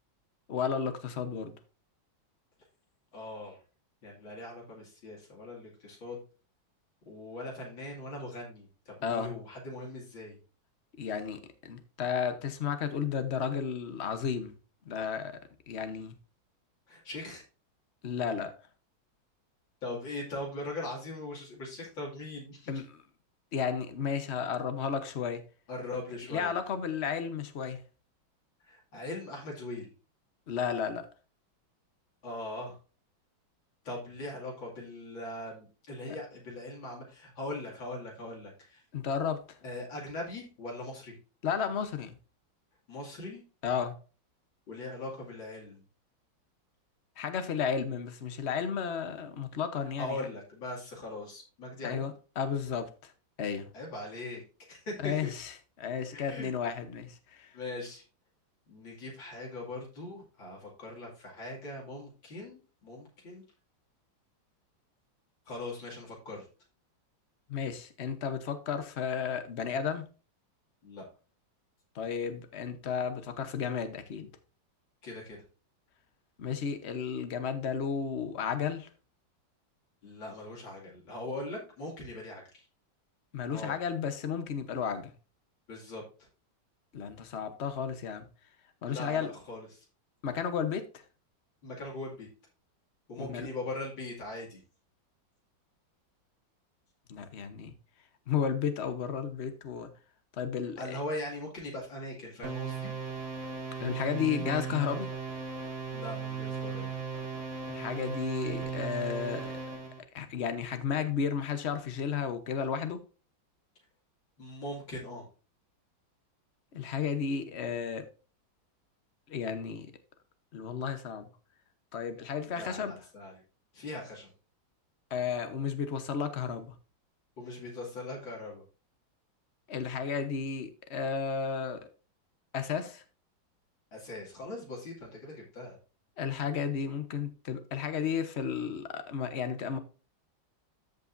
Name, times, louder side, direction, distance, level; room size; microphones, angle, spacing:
voice 1, 0.5-1.5 9.0-9.3 11.0-14.5 14.9-15.4 15.7-16.1 18.0-18.5 22.7-23.0 23.5-25.4 26.3-27.8 30.5-31.1 38.9-39.4 41.4-42.2 43.6-43.9 47.2-50.2 51.8-53.1 53.4-53.7 55.0-55.5 55.8-57.5 67.5-70.0 71.9-74.3 76.4-78.9 83.3-85.1 86.9-88.3 88.8-89.3 90.2-90.8 93.2-93.5 97.1-97.7 98.3-99.9 100.4-101.0 103.8-105.1 107.7-109.5 110.1-113.0 116.7-118.0 119.3-119.9 120.5-121.3 121.9-123.0 125.1-126.7 129.7-131.8 132.5-133.0 136.2-139.8, left 7 dB, 40° left, 1.1 m, -33 dB
voice 2, 3.1-3.6 4.0-6.2 7.0-10.4 16.9-17.4 19.8-22.8 25.7-26.5 28.7-29.9 32.2-32.8 33.8-38.8 39.6-41.2 42.9-43.4 44.7-45.8 50.0-52.0 53.7-54.4 54.7-55.4 56.1-56.5 57.5-58.0 58.7-63.4 65.5-66.5 70.8-71.0 75.0-75.4 80.0-82.7 83.5-83.8 85.7-86.3 88.8-89.8 91.6-92.3 93.1-94.6 100.8-102.9 105.9-106.9 114.4-115.3 122.5-123.4 123.7-124.3 127.4-128.6 133.9-135.8, left 2 dB, 80° left, 3.3 m, -40 dB
sound 1, 102.4-110.0, right 6 dB, 60° right, 4.4 m, -37 dB
14.0 x 5.4 x 2.6 m
omnidirectional pair, 2.1 m